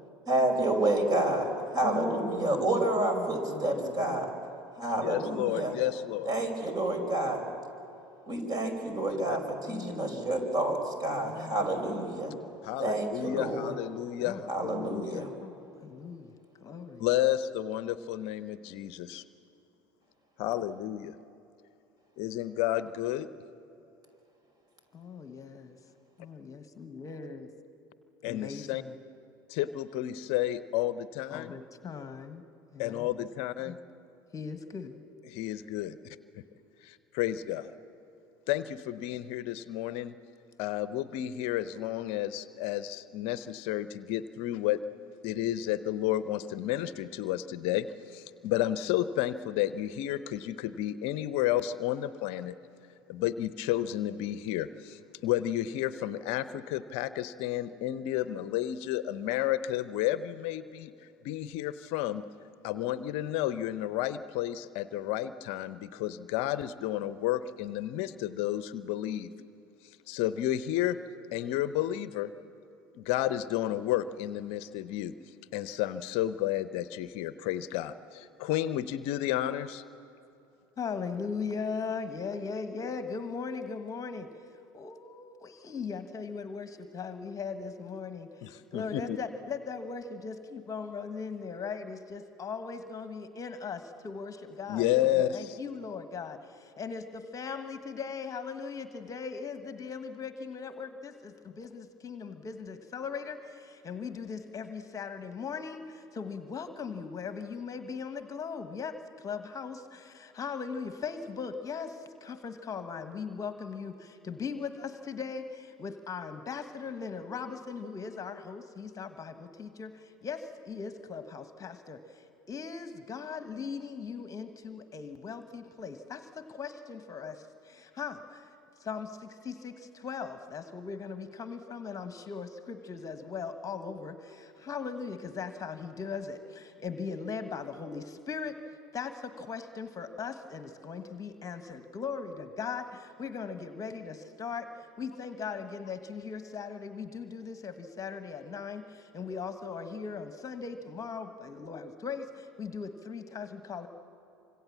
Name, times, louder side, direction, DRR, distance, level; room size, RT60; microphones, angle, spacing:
voice 1, 0.3-4.3 4.8-5.7 6.3-7.4 8.3-12.3 12.8-13.8 14.5-15.3, right 1 dB, 35° right, 5 dB, 5.4 m, -29 dB
voice 2, 1.8-4.0 9.6-10.3 11.2-11.8 14.2-14.4 15.4-16.3 16.6-17.0 24.9-25.7 26.2-27.5 28.3-28.9 31.3-32.4 32.7-33.3 33.6-33.8 34.3-35.0 39.4-39.6 80.8-84.3 84.7-128.5 128.8-138.6 138.9-153.9, left 5 dB, 30° left, 9 dB, 1.4 m, -39 dB
voice 3, 5.0-6.3 9.3-9.4 12.6-15.2 17.0-19.2 20.4-21.1 22.2-23.3 28.2-28.8 29.5-31.5 32.8-33.8 35.3-36.4 36.8-37.7 38.5-40.1 40.6-44.8 45.2-52.5 53.1-60.9 61.2-62.2 62.6-69.3 69.8-71.0 71.3-72.3 72.9-75.1 75.5-79.8 88.4-89.2 94.7-95.6, left 13 dB, 55° left, 14 dB, 0.8 m, -31 dB
27.0 x 25.5 x 7.4 m, 2.8 s
figure-of-eight pair, 70°, 12 cm